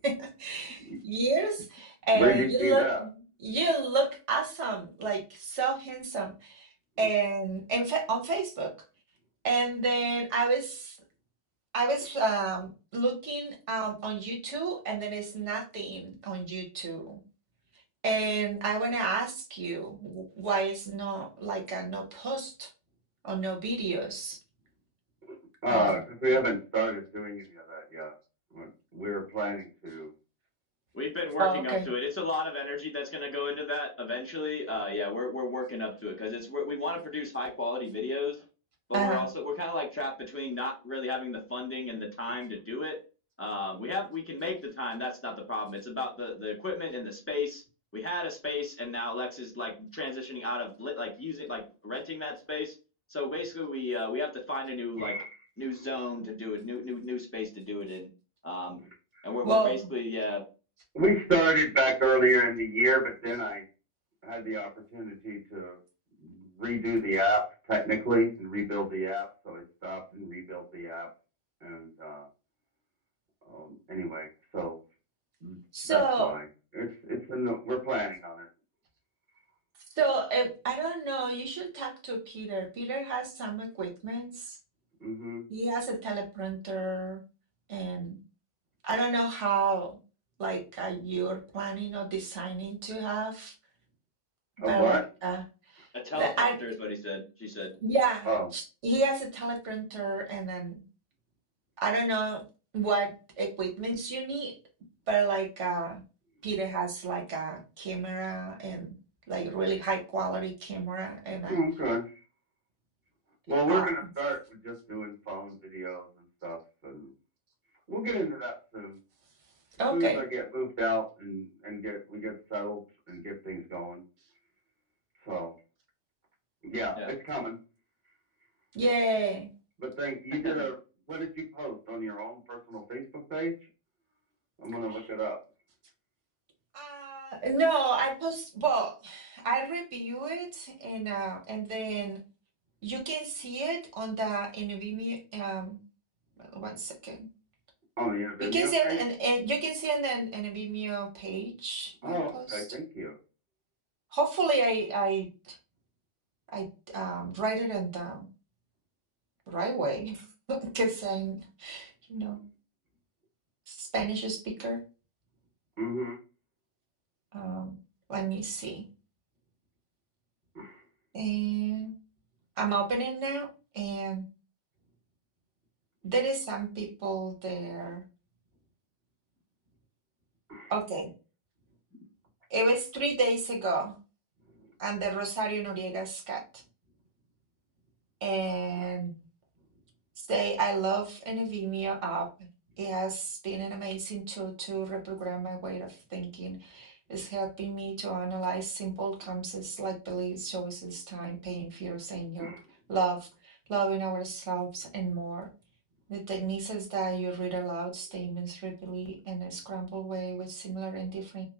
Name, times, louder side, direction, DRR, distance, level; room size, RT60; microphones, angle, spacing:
voice 1, 0.0-3.1 3.4-6.7 7.0-8.7 9.4-11.0 11.7-17.2 18.0-22.7 23.2-24.4 25.7-26.0 31.4-31.9 38.9-39.3 59.4-59.8 75.7-76.3 80.0-84.6 85.5-87.2 87.7-88.2 88.8-90.0 90.4-93.5 94.7-95.4 95.7-95.9 96.1-96.6 97.8-100.7 101.8-102.4 102.7-104.6 105.1-106.0 106.4-109.0 109.3-111.6 113.7-113.9 119.8-120.2 128.7-129.5 134.9-135.1 136.7-142.2 142.8-145.8 146.5-147.3 148.4-152.7 154.1-155.6 156.5-158.3 159.5-162.4 163.7-164.8 167.3-167.8 168.1-168.8 171.1-171.9 172.6-173.5 173.7-174.2 176.0-178.0 180.7-181.1 182.5-183.9 184.8-186.4 188.2-189.1 190.3-192.5 192.8-202.5 202.9-205.5 206.1-211.5, right 3 dB, 90° right, 3 dB, 1.1 m, -31 dB
voice 2, 2.1-3.0 25.3-25.4 25.6-28.1 28.5-30.1 42.3-42.4 55.0-55.3 60.9-63.6 64.2-65.8 66.2-67.4 67.7-71.1 71.6-72.3 73.5-74.3 74.5-74.8 75.4-75.6 75.9-76.4 76.7-78.5 85.0-85.4 94.6-95.0 98.2-98.5 111.5-112.0 113.5-116.1 116.4-116.6 116.8-117.1 117.9-119.0 119.9-122.8 123.1-124.0 125.2-125.5 126.6-127.6 129.8-130.7 131.1-133.0 133.3-133.5 134.6-135.4 148.0-149.0 152.0-153.1 165.8-166.2 170.5-170.8 180.5-180.7 188.8-188.9 202.4-202.6, right 1 dB, 55° right, -2 dB, 1.5 m, -30 dB
voice 3, 30.9-38.4 38.9-43.0 43.4-47.6 47.9-52.7 53.1-55.1 55.6-58.1 58.4-58.8 59.2-60.4 95.9-97.7 127.0-127.1 130.4-130.6, left 2 dB, 20° left, -1 dB, 0.3 m, -34 dB
2.9 x 2.1 x 2.3 m, 0.31 s
omnidirectional pair, 1.2 m